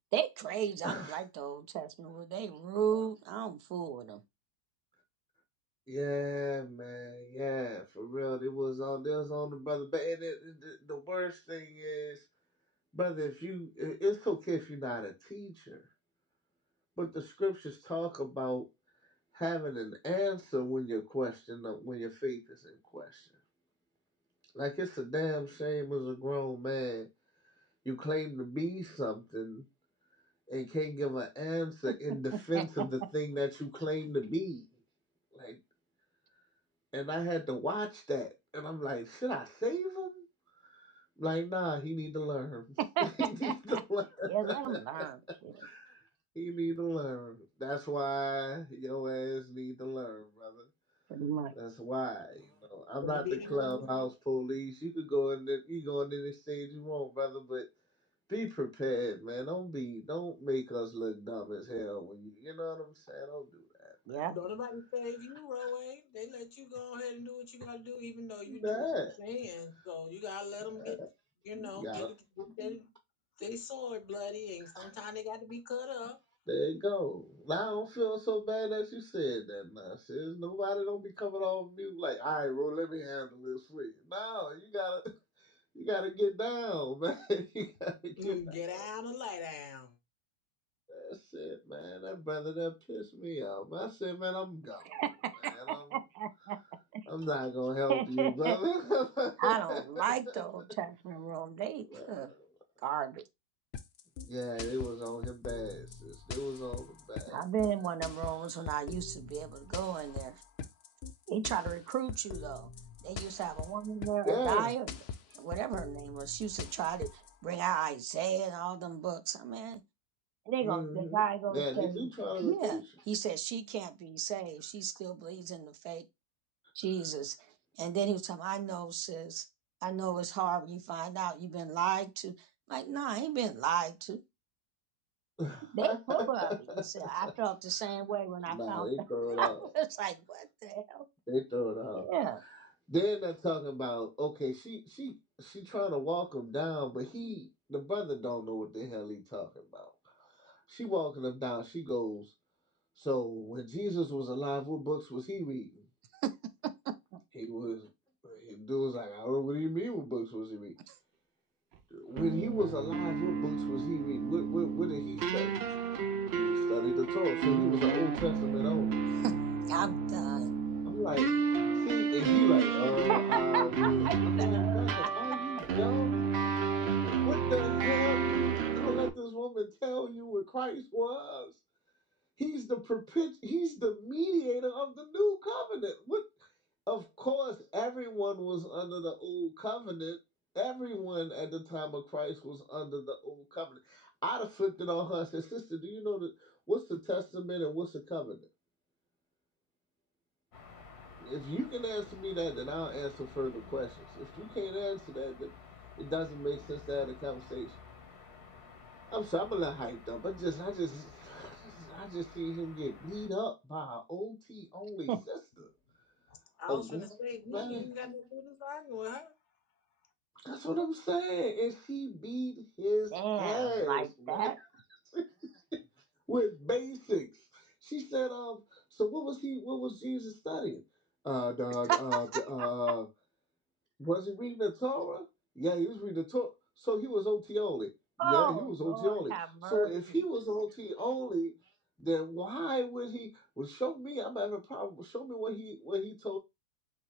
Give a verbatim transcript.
They crazy. I don't like the Old Testament. They rude. I don't fool with them. Yeah, man. Yeah, for real. It was on. It was on the brother. But and it, the, the worst thing is, brother, if you, it's okay if you're not a teacher, but the scriptures talk about having an answer when your question, when your faith is in question. Like, it's a damn shame as a grown man, you claim to be something and can't give an answer in defense of the thing that you claim to be. Like, and I had to watch that, and I'm like, should I save him? Like, nah, he need to learn. he need to learn. Yeah, let him learn. He need to learn. That's why your ass need to learn, brother. Pretty much. That's why. You know, I'm not the clubhouse police. You could go in the, you go in any stage you want, brother, but be prepared, man. Don't be, don't make us look dumb as hell when you, you know what I'm saying? Don't do that, man. Yeah. Don't nobody save you, Roe. They let you go ahead and do what you gotta do, even though you do what you're saying. So you gotta let them get, you know, you get, get their, they sword bloody, and sometimes they got to be cut up. There you go. Now I don't feel so bad that you said that nonsense. Nobody don't be coming off mute like, all right, bro, let me handle this for you. No, you gotta, you gotta get down, man. You gotta get, you get down and lay down. That's it, man. That brother that pissed me off. I said, man, I'm gone, man. I'm, I'm not gonna help you, brother. I don't like the Old Testament room. They uh, garbage. Yeah, they was on him bad, sis. They was on him bad. I've been in one of them rooms when I used to be able to go in there. They try to recruit you, though. They used to have a woman there, yeah. a guy, whatever her name was. She used to try to bring out Isaiah and all them books. I mean, they gonna, mm-hmm. the guy gonna yeah, say, they try to yeah. You. He said she can't be saved. She still believes in the fake Jesus. And then he was telling me, I know, sis. I know it's hard when you find out you've been lied to. Like, nah, I ain't been lied to. They full of it. He said, I felt the same way when I nah, found out. I was like, what the hell? They throw it out. Yeah. Then they're talking about, okay, she she she trying to walk him down, but he, the brother don't know what the hell he talking about. She walking him down. She goes, so when Jesus was alive, what books was he reading? he was, he dude was like, I don't know what do you mean, what books was he reading? When he was alive, what books was he reading? What, what, what did he study? He studied the Torah, so he was an Old Testament owner. I'm done. I'm like, see, and he like, uh, uh, I'm like, are you dumb? What the hell? You don't let this woman tell you what Christ was. He's the propit- He's the mediator of the new covenant. What? Of course, everyone was under the old covenant. Everyone at the time of Christ was under the old covenant. I'd have flipped it on her and said, sister, do you know that what's the testament and what's the covenant? If you can answer me that, then I'll answer further questions. If you can't answer that, then it doesn't make sense to have a conversation. I'm sorry, I'm a little hyped up. I just, I just, I just see him get beat up by an O T only sister. I was going to say, you ain't got no business arguing with her. That's what I'm saying. And she beat his Damn, ass like that with basics. She said, "Um, so what was he? What was Jesus studying? Uh, the, uh, the, uh, was he reading the Torah? Yeah, he was reading the Torah. So he was O T only. Oh, yeah, he was O T Lord only. So if he was O T only, then why would he? Well, show me. I'm having a problem. Show me what he what he told."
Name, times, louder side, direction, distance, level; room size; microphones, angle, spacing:
voice 1, 0.1-4.2 32.5-32.6 43.0-43.1 43.4-43.8 44.3-45.2 45.4-45.5 51.1-51.5 64.1-64.3 94.9-96.6 96.9-97.0 97.9-98.6 99.4-102.3 102.8-103.2 107.3-110.4 111.3-112.7 113.0-114.9 115.4-119.8 120.5-122.1 122.4-122.8 123.1-126.0 126.8-127.3 127.8-129.4 129.8-132.3 132.7-134.2 135.7-136.5 136.8-138.9 139.4-139.5 139.7-141.0 141.9-142.4 156.1-156.3 156.6-156.7 157.1-157.2 169.2-169.3 169.7-170.5 173.1-175.1 215.1-215.2 223.1-224.6 231.9-232.0 232.3-232.7 238.2-239.9, right 10 dB, 70° right, 1.1 m, -34 dB
voice 2, 0.8-1.2 2.9-3.1 5.9-12.2 12.9-15.8 17.0-18.7 19.3-23.3 24.5-27.1 27.8-29.6 30.5-34.6 35.3-35.6 36.9-40.2 40.6-40.9 41.2-42.6 43.0-45.1 45.5-46.0 46.3-50.6 51.6-57.6 58.3-63.9 65.6-65.7 68.5-69.2 70.8-71.1 71.5-72.1 72.6-72.8 74.7-74.9 76.5-85.0 85.7-88.5 90.9-95.0 95.4-95.9 97.1-99.8 101.9-102.4 104.2-107.4 114.3-114.7 120.6-121.2 121.5-122.8 135.4-136.0 136.5-136.6 137.0-137.3 138.5-139.7 141.3-142.1 142.9-149.9 150.4-152.3 153.0-155.8 157.3-157.9 158.2-160.7 161.9-165.6 166.3-169.0 170.8-171.3 171.7-176.3 177.2-181.5 182.4-186.2 186.9-190.2 190.5-198.4 201.2-205.5 206.0-207.7 209.1-215.4 216.7-217.1 217.5-217.9 220.4-224.4 225.1-225.8 226.3-230.8 231.2-233.1 234.0-235.3 235.5-236.5 236.8-237.9 238.2-241.5 242.0-246.4, equal, 5° left, 0.6 m, -35 dB
voice 3, 53.0-53.8 64.3-68.8 69.2-71.0 71.4-72.9 73.4-76.2 88.2-89.9 216.3-219.3, left 6 dB, 55° left, 1.0 m, -41 dB
sound 1, 103.7-117.3, left 6 dB, 90° left, 0.5 m, -43 dB
sound 2, 162.2-179.1, right 6 dB, 85° right, 0.5 m, -31 dB
sound 3, 200.5-213.3, left 5 dB, 70° left, 1.7 m, -52 dB
5.9 x 2.8 x 3.0 m
omnidirectional pair, 1.7 m